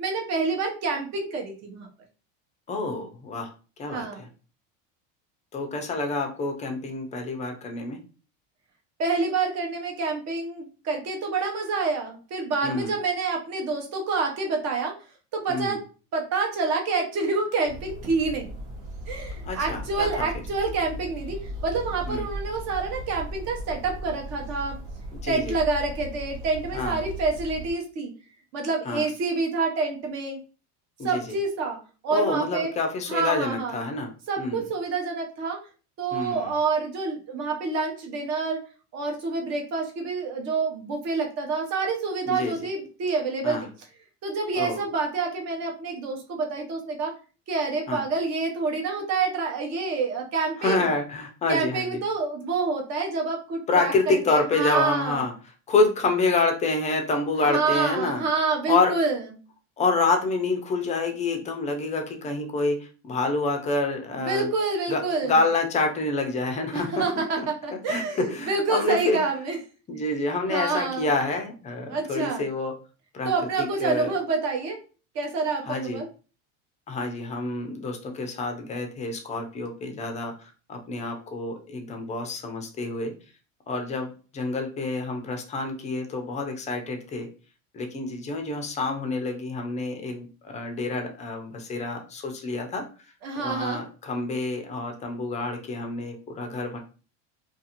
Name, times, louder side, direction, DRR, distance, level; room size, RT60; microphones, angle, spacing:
voice 1, 0.0-1.9 3.9-4.2 9.0-14.9 15.3-15.8 16.1-18.5 19.1-24.8 25.3-28.1 28.5-30.4 31.0-31.8 32.0-32.7 33.1-33.8 34.3-35.6 36.0-38.6 38.9-43.7 44.2-47.2 47.5-50.9 51.5-55.3 57.4-59.2 64.2-65.4 66.7-69.6 70.0-70.2 70.5-71.1 71.9-72.5 73.2-74.8 75.1-76.1 93.2-93.8, right 4 dB, 45° right, 2 dB, 0.8 m, -27 dB
voice 2, 2.7-3.5 3.8-4.3 5.5-8.0 12.6-13.0 15.5-15.8 19.4-20.3 22.1-22.2 25.2-25.6 26.7-27.0 28.9-29.0 31.0-31.4 32.1-34.1 34.4-34.6 36.1-36.5 42.3-42.5 43.4-43.6 44.6-44.8 47.9-48.0 50.6-52.0 53.7-55.3 55.7-58.2 58.7-58.9 59.8-64.5 64.9-67.0 67.4-67.5 67.9-69.2 69.9-72.7 73.1-73.3 73.6-74.1 75.7-76.0 76.9-80.3 80.7-83.1 83.7-87.3 87.7-92.8 93.4-96.8, left 3 dB, 20° left, 4 dB, 0.4 m, -27 dB
sound 1, 17.6-27.7, right 1 dB, 65° right, 1.2 m, -37 dB
2.5 x 2.4 x 2.8 m, 0.36 s
supercardioid pair, 140°, 37 cm